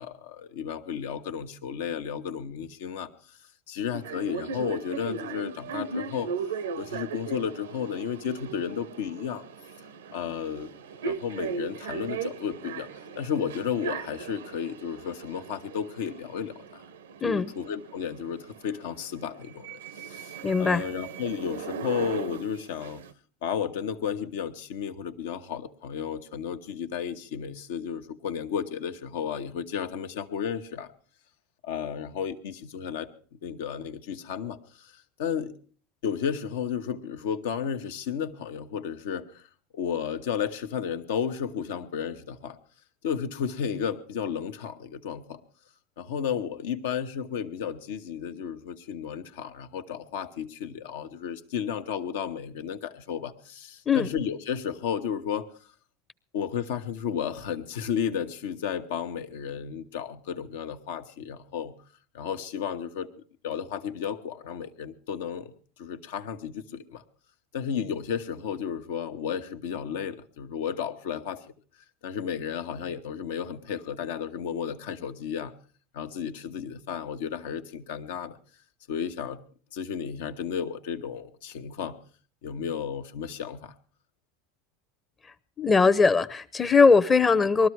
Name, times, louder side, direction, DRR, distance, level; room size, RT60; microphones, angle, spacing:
voice 1, 0.0-3.4 3.7-9.4 10.1-10.7 11.0-12.9 13.1-16.8 17.2-23.0 23.4-30.9 31.6-35.5 36.0-39.5 39.7-42.6 43.0-45.4 46.0-55.5 56.3-61.8 62.1-67.0 67.5-71.4 72.0-75.5 75.9-78.4 78.9-79.4 79.7-82.0 82.4-83.7, left 7 dB, 75° left, 8 dB, 1.2 m, -33 dB
sound 1, 3.9-23.1, right 5 dB, 90° right, 0.7 m, -38 dB
voice 2, 20.4-20.9 53.9-54.1 85.6-87.7, left 4 dB, 25° left, 14 dB, 0.8 m, -20 dB
20.0 x 13.0 x 4.7 m, 0.42 s
hypercardioid pair, 100°, 0 cm